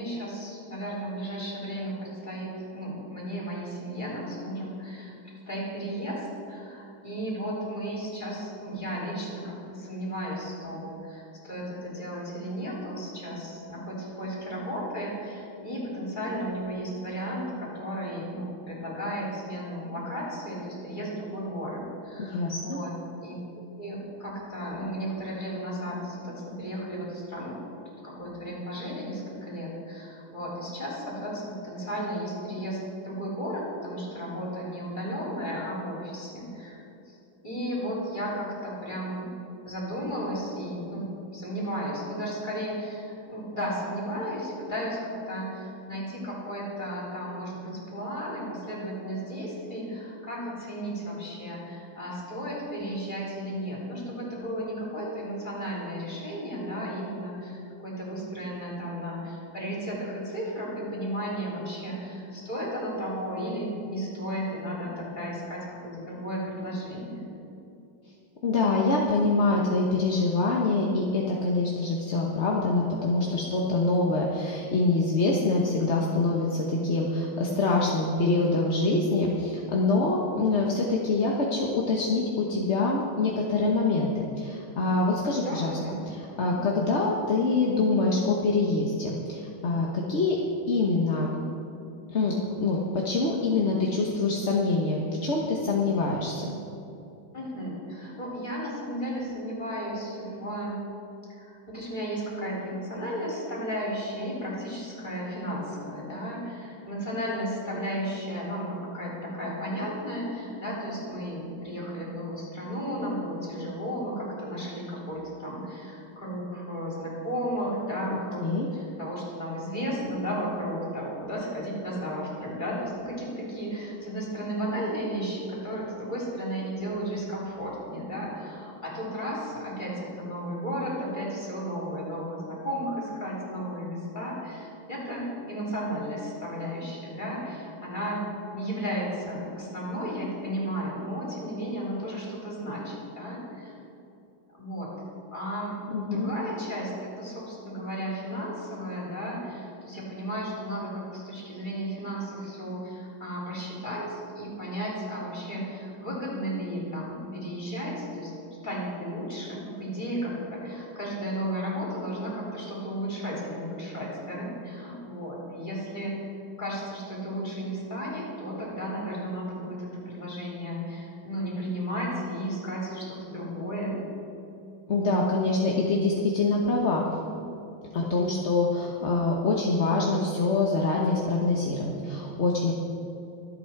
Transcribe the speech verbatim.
Щас, наверно, в ближайшее время предстоит, ну, мне и моей семье, нам с мужем предстоит переезд. И вот мы сейчас, ну, я лично как-то сомневаюсь в том, стоит это делать или нет. Он сейчас находится в поиске работы, и потенциально у него есть вариант, который, ну, предлагает смену локации, то есть переезд в другой город. Ясно. Вот. И мы как-то, ну, мы некоторое время назад, соответственно, переехали в эту страну, тут какое-то время пожили, несколько лет. Вот. И сейчас, соответственно, потенциально есть переезд в другой город, потому что работа не удаленная, а в офисе. И вот я как-то прям задумалась и, ну, сомневаюсь. Ну, даже скорее, ну да, сомневаюсь и пытаюсь как-то найти какой-то там, может быть, план и последовательность действий, как оценить вообще, а, стоит переезжать или нет. Ну, чтобы это было не какое-то эмоциональное решение, да, а именно какое-то выстроенное там на приоритетах и цифрах, и понимание вообще, стоит оно того или не стоит, и надо тогда искать какое-то другое предложение. Да, я понимаю твои переживания, и это, конечно же, всё оправдано, потому что что-то новое и неизвестное всегда становится таким, э, страшным периодом в жизни. Но, м, всё-таки я хочу уточнить у тебя некоторые моменты. А, вот скажи, Да, пожалуйста, конечно. а, когда ты думаешь о переезде, а, какие именно, м, ну, почему именно ты чувствуешь сомнения? В чём ты сомневаешься? Мгм. Ну, я на самом деле сомневаюсь в ну, то есть у меня есть какая-то эмоциональная составляющая и практическая финансовая, да. Эмоциональная составляющая, ну, она какая-то такая понятная, да, то есть мы приехали в новую страну, нам было тяжело, мы как-то нашли какой-то там круг, э, знакомых, да, круг Окей. того, что нам известно, да, вокруг, там, куда сходить на завтрак, да. То есть, ну, какие-то такие, с одной стороны, банальные вещи, которые, с другой стороны, они делают жизнь комфортнее, да. А тут раз- опять это новый город, опять всё новое: новых знакомых искать, новые места. Это эмоциональная составляющая, да. Она не является основной, я это понимаю, но тем не менее она тоже что-то значит, да. Вот. А Мгм. другая часть- это, собственно говоря, финансовая, да. То есть я понимаю, что надо как-то с точки зрения финансов всё, а, просчитать и понять, а вообще выгодно ли там переезжать, то есть станет ли лучше. Ну, по идее, как-то каждая новая работа должна как-то что-то улучшать, а не ухудшать, да. Вот. И если кажется, что это лучше не станет, то тогда, наверно, надо будет это предложение, ну, не принимать и искать что-то другое. Да, конечно, и ты действительно права о том, что, а, очень важно всё заранее спрогнозировать. Очень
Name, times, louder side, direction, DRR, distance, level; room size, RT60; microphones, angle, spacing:
voice 1, 0.0-22.9 23.2-23.4 23.8-27.5 28.0-32.8 33.0-36.8 37.1-37.2 37.4-39.3 39.6-67.2 85.4-86.0 86.3-86.6 97.3-100.8 101.3-143.7 144.6-144.9 145.3-145.8 146.0-158.3 158.6-166.3 166.6-174.0, equal, 20° left, -5 dB, 4.0 m, -34 dB
voice 2, 22.2-22.8 68.4-84.1 84.4-85.8 86.1-90.4 90.7-91.3 92.1-96.4 118.4-118.7 145.9-146.3 174.9-177.0 177.9-182.7, left 3 dB, 40° left, -2 dB, 1.3 m, -25 dB
24.5 x 8.5 x 4.6 m, 2.8 s
omnidirectional pair, 2.2 m